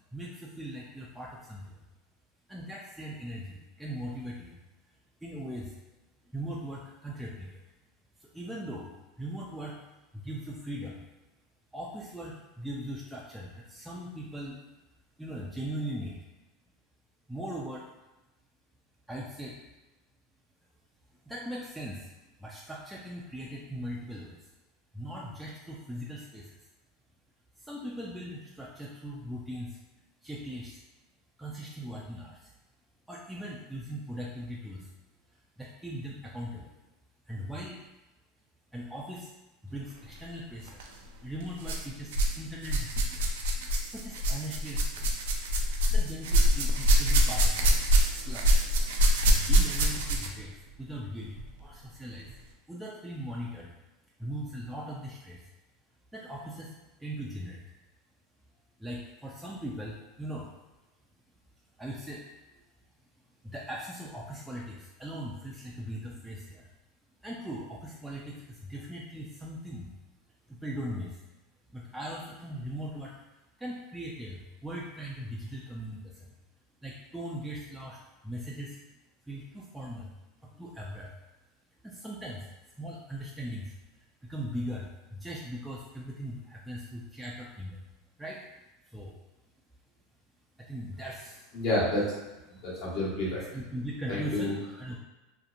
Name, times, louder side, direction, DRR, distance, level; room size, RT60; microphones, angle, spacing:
voice 1, 0.1-1.8 2.5-4.6 5.2-5.8 6.3-7.6 8.2-8.9 9.2-9.7 10.1-11.0 11.7-14.6 15.2-16.2 17.3-17.8 19.1-19.6 21.3-22.1 22.4-24.5 24.9-26.6 27.6-29.8 30.2-30.8 31.4-32.5 33.1-34.9 35.6-36.8 37.3-37.8 38.7-39.3 39.6-45.1 45.9-47.8 48.3-48.6 49.3-52.4 52.7-53.7 54.2-55.5 56.1-57.6 58.8-60.5 61.8-62.3 63.4-66.7 67.2-69.9 70.5-71.2 71.7-73.2 73.6-76.3 76.8-78.8 79.3-80.1 80.4-81.1 81.8-82.5 82.8-83.8 84.2-87.8 88.2-88.4 88.9-89.2 90.6-91.5 93.5-95.0, equal, 5° right, -4 dB, 0.3 m, -40 dB
sound 1, 40.7-40.9 41.6-42.4 42.6-50.4 51.4-51.5 52.3-52.4, equal, 80° right, 0.3 m, -25 dB
voice 2, 91.5-92.0 92.6-93.5 94.1-94.5, left 1 dB, 55° left, -5 dB, 1.1 m, -29 dB
2.7 x 2.1 x 2.5 m, 1.0 s
supercardioid pair, 110°, 0 cm